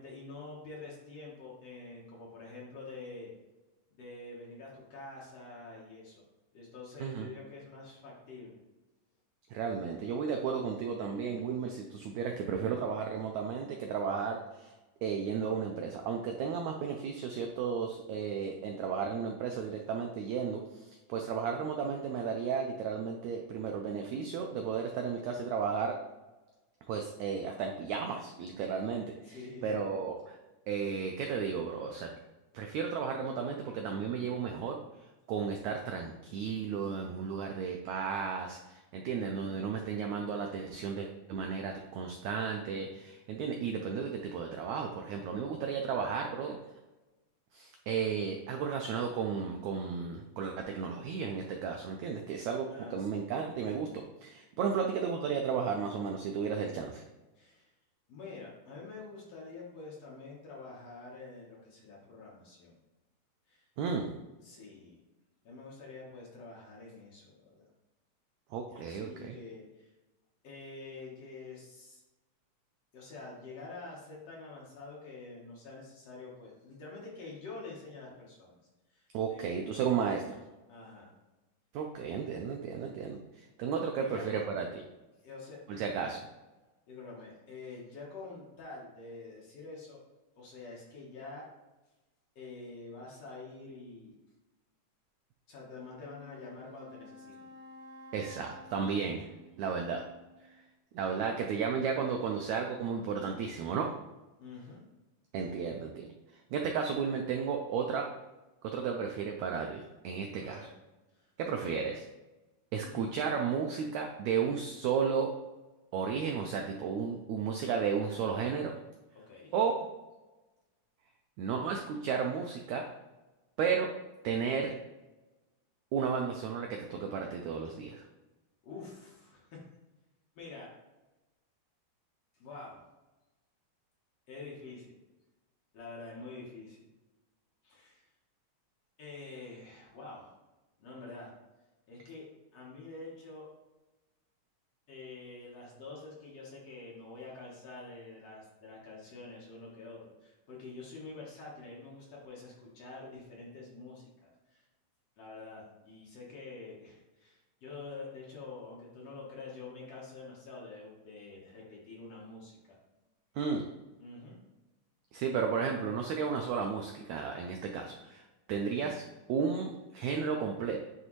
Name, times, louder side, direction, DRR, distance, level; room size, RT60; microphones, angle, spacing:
voice 1, 0.0-3.3 3.9-6.1 6.5-8.6 29.2-29.7 52.7-53.3 57.4-57.7 58.1-62.8 63.5-63.7 64.4-65.0 65.4-67.7 68.7-69.9 70.4-72.0 72.9-78.6 78.9-79.5 80.7-81.1 84.0-84.4 85.2-86.0 86.9-90.0 90.4-91.5 92.4-94.1 95.5-97.4 104.4-104.8 110.4-110.7 111.1-111.3 111.6-111.9 112.8-113.1 119.3-119.5 128.6-129.6 130.4-130.7 132.3-132.8 134.3-134.9 135.7-136.9 137.6-138.1 139.0-140.3 140.8-141.3 141.9-142.3 142.5-143.4 144.9-154.6 155.2-162.8 164.0-164.4, left 3 dB, 60° left, -4 dB, 2.0 m, -47 dB
voice 2, 9.5-14.7 15.0-25.9 26.9-30.4 30.7-32.1 32.5-34.8 35.3-46.6 47.5-57.0 63.8-64.1 68.5-69.4 79.1-80.2 81.7-84.7 85.7-86.2 98.1-99.3 99.6-100.0 100.9-103.9 105.3-106.1 106.5-108.1 108.6-110.7 111.4-112.0 112.7-115.3 115.9-118.7 119.5-119.7 121.4-122.9 123.6-123.9 124.2-124.7 125.9-128.0 163.4-163.6 165.1-168.2 168.5-169.0 169.3-170.8, right 6 dB, 90° right, 2 dB, 1.6 m, -33 dB
Wind instrument woodwind instrument, 95.8-100.7, equal, 55° right, 1.6 m, -53 dB
9.7 x 3.3 x 3.1 m, 1.1 s
omnidirectional pair, 3.8 m